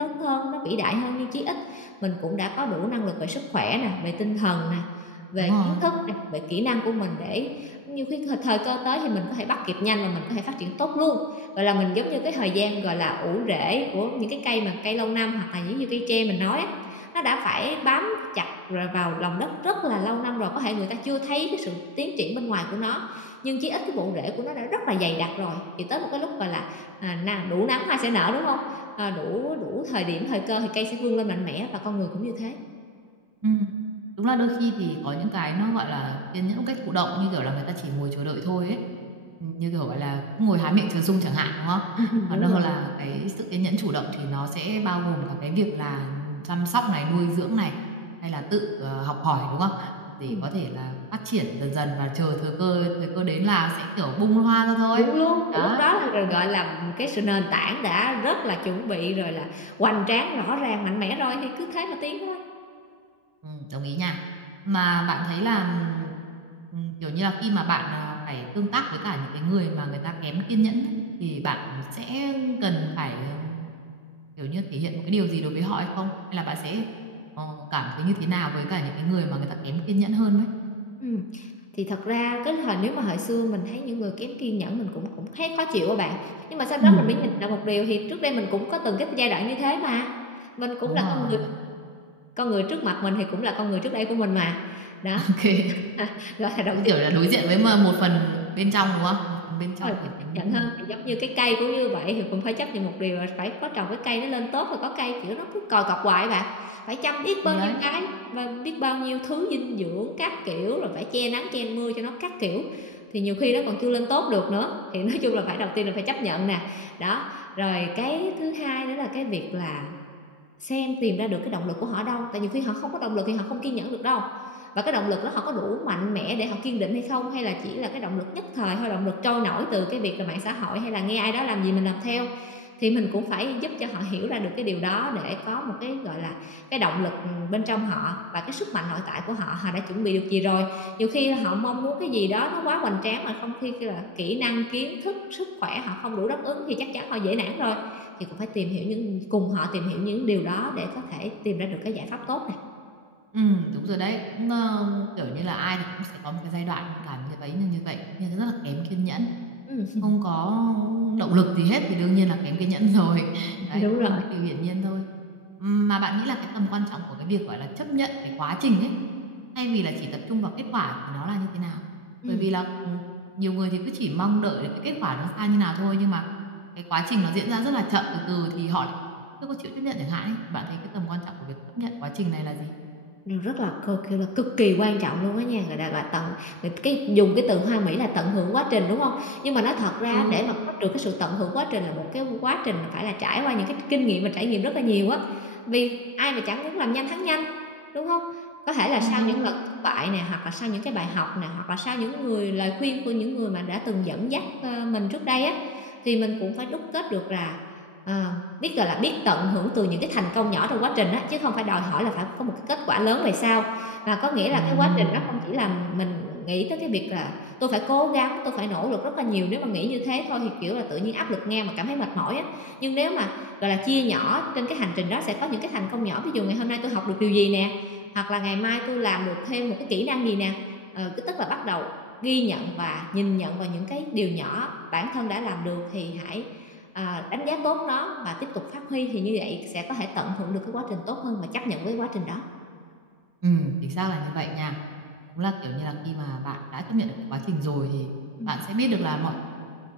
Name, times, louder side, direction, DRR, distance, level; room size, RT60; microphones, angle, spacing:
voice 1, 0.0-4.8 5.3-32.6 42.0-42.7 50.2-50.5 54.9-62.4 81.0-81.5 81.8-90.1 90.4-91.4 92.4-95.2 96.0-96.8 99.8-100.0 100.3-119.9 120.6-124.3 124.6-152.6 159.7-160.1 163.7-164.2 172.2-172.5 183.3-190.5 190.8-197.5 197.9-198.2 198.7-199.6 199.8-207.6 208.1-230.6 230.9-231.9 232.2-242.4 248.4-248.5, left 2 dB, 10° left, 5 dB, 0.5 m, -26 dB
voice 2, 5.4-5.8 33.4-33.7 34.2-38.8 39.4-47.7 48.2-55.1 55.5-55.8 56.2-56.4 63.4-64.2 64.6-66.2 66.7-70.9 71.2-73.7 74.4-76.8 77.4-80.5 86.8-87.1 90.8-91.5 95.2-95.8 96.7-100.7 101.1-101.2 107.4-107.8 153.3-159.3 160.0-165.0 165.6-168.1 168.4-168.9 169.5-171.8 172.3-173.0 173.4-176.2 176.8-178.9 179.4-182.7 190.1-190.4 199.0-199.5 214.5-215.3 243.4-244.8 245.4-248.1 248.5-249.4, right 3 dB, 20° right, 5 dB, 0.8 m, -25 dB
22.5 x 11.5 x 4.2 m, 2.2 s
omnidirectional pair, 1.4 m